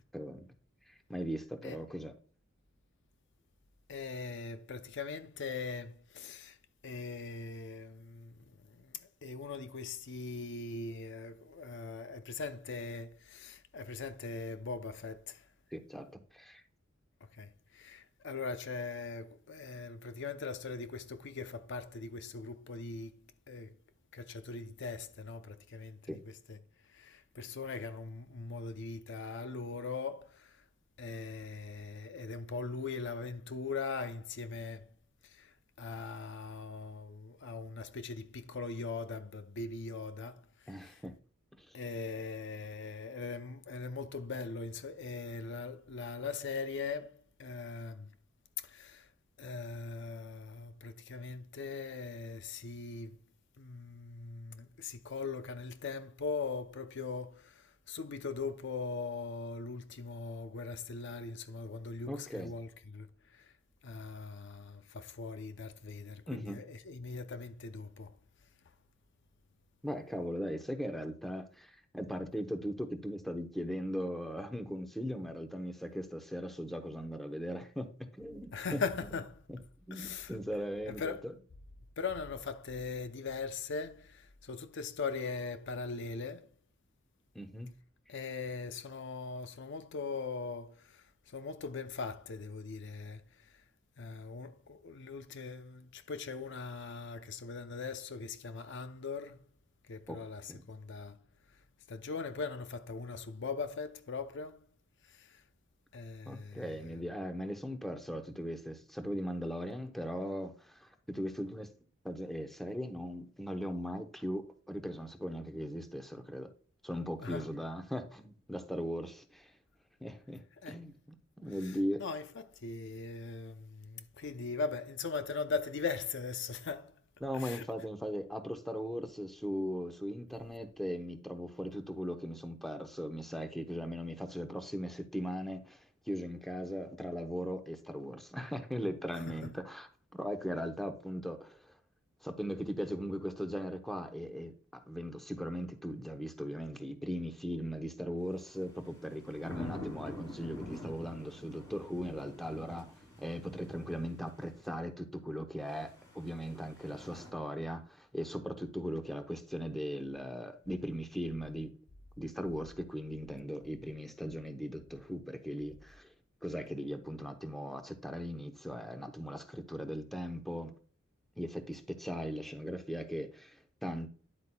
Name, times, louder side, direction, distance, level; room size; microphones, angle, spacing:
voice 1, 0.1-0.5 0.9-2.1 15.7-16.6 26.1-26.2 40.7-41.1 41.6-41.7 62.1-62.5 66.3-66.6 69.8-78.8 79.5-79.6 79.9-81.3 87.3-87.7 100.1-100.2 100.5-100.6 106.3-111.7 112.0-116.5 116.8-119.5 120.0-122.0 127.2-141.7 142.2-144.5 144.9-161.7 162.2-166.1 166.4-170.7 171.4-174.1, equal, ahead, 0.8 m, -39 dB
voice 2, 3.9-6.6 6.8-15.5 17.3-23.8 24.1-26.6 26.8-30.7 31.0-34.8 35.2-41.0 41.7-48.1 48.6-49.1 49.4-53.2 53.6-63.5 63.8-68.2 78.5-79.4 79.9-80.4 80.9-81.2 82.0-86.5 88.1-93.6 94.0-99.5 99.9-101.2 101.5-101.6 101.9-104.6 105.0-105.4 105.9-107.0 117.2-117.5 120.6-120.8 121.6-127.0 127.3-127.7 139.1-139.5, left 4 dB, 60° left, 0.6 m, -40 dB
sound 1, 148.4-154.7 155.7-157.3, left 1 dB, 20° left, 2.8 m, -47 dB
10.0 x 8.3 x 2.2 m
head